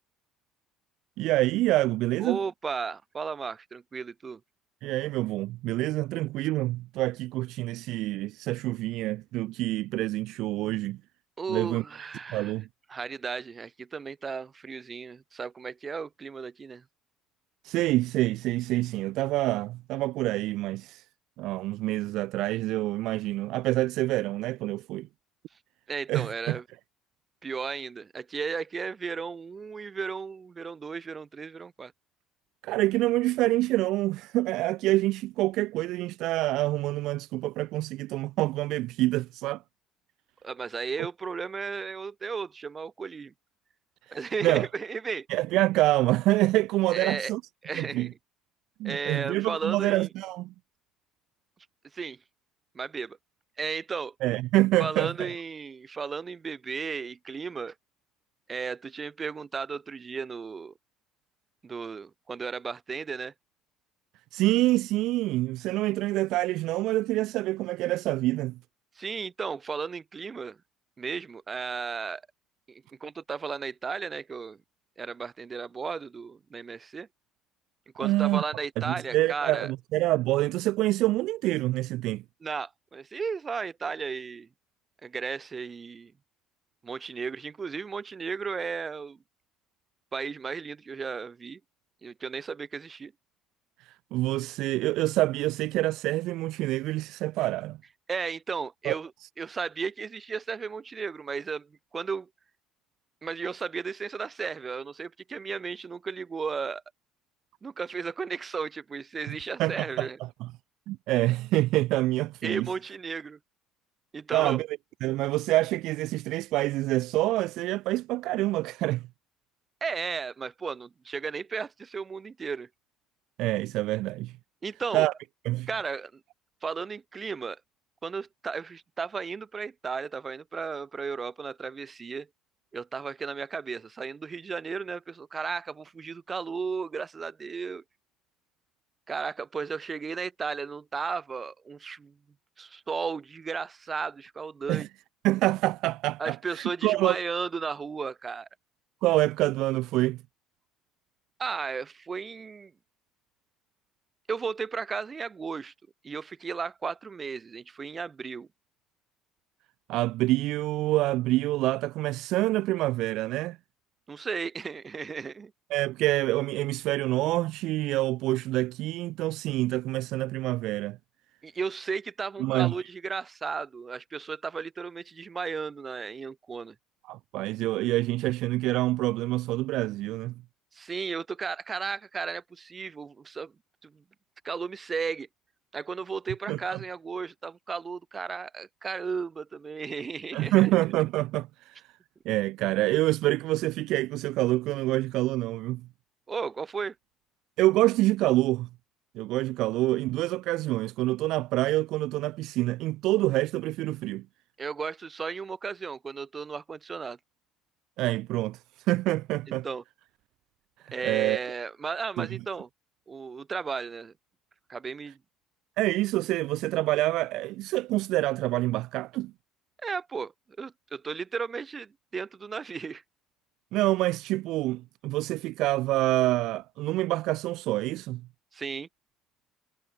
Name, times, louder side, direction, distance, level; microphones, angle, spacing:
voice 1, 1.2-2.4 4.8-11.0 11.5-11.8 12.3-12.7 17.6-21.0 21.4-25.1 26.1-26.6 32.6-39.6 44.1-44.7 45.3-47.4 47.7-48.1 48.8-50.5 54.2-55.3 64.3-68.6 78.0-78.4 78.8-82.2 93.8-97.8 98.8-98.9 109.3-110.5 110.9-112.7 114.3-119.0 123.4-124.3 124.9-125.1 125.5-125.7 144.7-144.9 145.2-147.2 149.0-150.2 159.9-163.6 165.7-171.0 172.4-172.7 177.1-180.4 186.5-186.8 190.3-191.8 192.3-195.9 197.6-198.7 199.1-204.3 208.0-209.7 211.0-211.4 212.2-212.4 215.8-219.3 223.7-228.2, right 17 dB, 65° right, 0.4 m, -26 dB
voice 2, 2.2-4.4 11.4-12.5 12.9-16.8 25.9-26.6 27.4-31.9 40.4-43.3 44.1-45.3 46.9-47.3 47.6-48.1 48.8-50.1 51.9-52.2 52.7-53.2 53.6-54.1 54.8-57.7 58.5-60.7 61.6-63.3 69.0-70.6 71.0-72.2 72.7-74.6 75.0-77.1 77.9-79.7 82.4-84.5 85.0-86.1 86.8-89.2 90.1-91.6 92.0-93.1 98.1-99.1 99.4-102.3 103.2-106.8 107.6-110.2 112.4-113.4 114.1-114.6 119.8-122.7 124.6-125.1 125.7-126.2 126.6-127.6 128.0-132.3 132.7-137.8 139.1-142.1 142.6-144.9 146.2-148.5 151.4-152.7 154.3-155.7 156.0-158.5 164.1-165.5 171.4-176.7 180.7-183.5 183.8-184.0 184.4-185.3 185.7-190.7 196.3-196.9 204.6-207.2 209.6-209.8 210.9-212.7 213.1-214.1 214.7-215.2 219.8-220.3 220.6-223.0 228.5-228.9, right 5 dB, 35° right, 1.0 m, -34 dB
hypercardioid pair, 60°, 0 cm